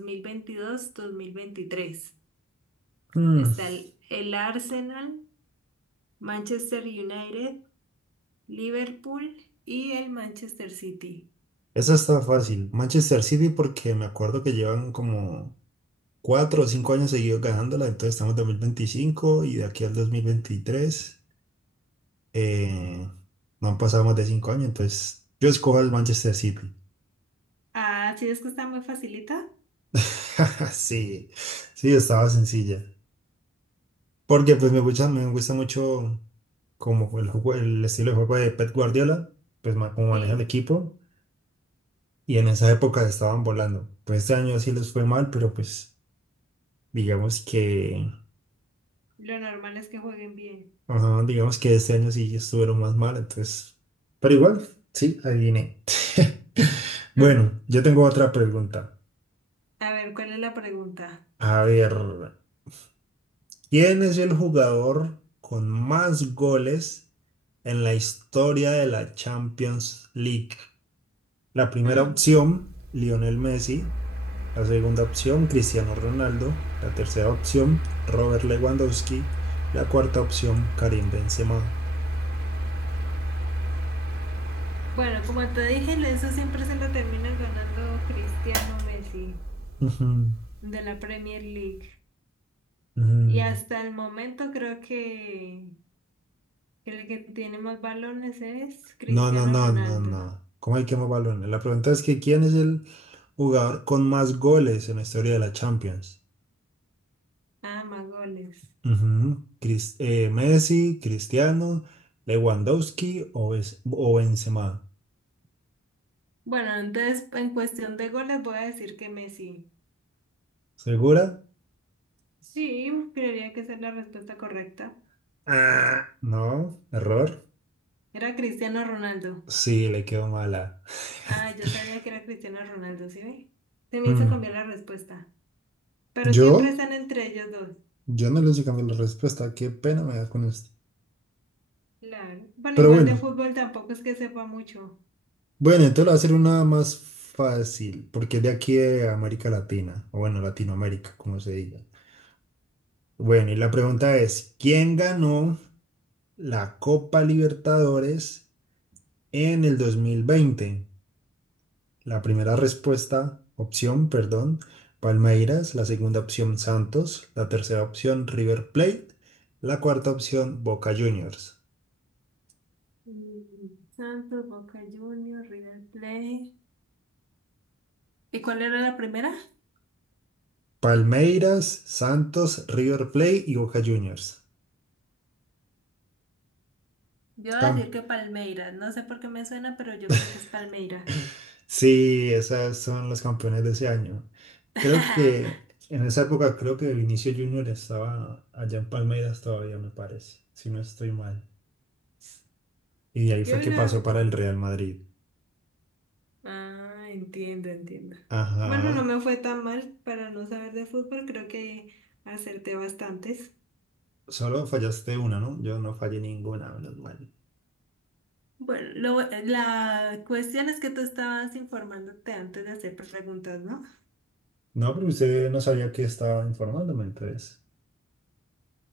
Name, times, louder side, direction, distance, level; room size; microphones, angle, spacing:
voice 1, 0.0-2.0 3.4-5.2 6.2-7.6 8.5-11.2 27.7-29.5 40.1-40.5 49.2-50.7 57.2-57.4 59.8-61.2 71.8-72.2 84.9-89.4 90.6-91.9 93.3-95.8 96.9-100.3 107.6-108.6 116.5-119.6 122.5-124.9 128.1-129.4 131.3-133.4 133.9-135.2 136.1-137.7 142.0-144.9 173.1-176.5 178.3-179.5 187.4-191.1 194.7-195.6 203.5-204.0 206.4-208.2 208.6-212.0 212.2-213.5 218.6-223.9, right 3 dB, 65° right, 1.5 m, -31 dB
voice 2, 3.1-3.6 11.8-15.5 16.2-21.1 22.3-23.1 23.6-25.1 25.4-26.6 29.9-32.8 34.3-36.2 36.8-39.3 39.6-40.9 42.3-45.8 46.9-48.2 50.9-53.7 54.2-58.9 61.4-62.3 62.7-62.8 63.7-65.2 65.4-67.0 67.6-70.7 71.5-72.6 72.9-73.9 74.6-79.3 79.7-81.7 89.8-90.4 93.0-93.5 99.1-100.3 100.6-106.1 108.8-112.0 112.3-114.8 120.8-121.4 125.5-127.4 129.5-131.9 134.1-134.3 136.2-136.7 138.1-140.6 142.8-143.2 145.6-151.0 151.2-151.8 152.1-152.3 153.2-155.6 156.4-158.4 159.3-160.8 162.1-169.0 169.6-171.5 180.8-184.3 187.6-187.8 190.1-190.5 191.1-194.6 194.8-195.5 195.9-200.3 200.6-201.4 202.2-202.3 203.1-203.5 203.8-204.9 208.3-209.0 214.3-217.2 224.8-227.6, right 2 dB, 30° right, 0.6 m, -23 dB
Mechanical fan, 72.2-91.9, equal, 45° right, 2.1 m, -30 dB
12.0 x 5.4 x 8.3 m
head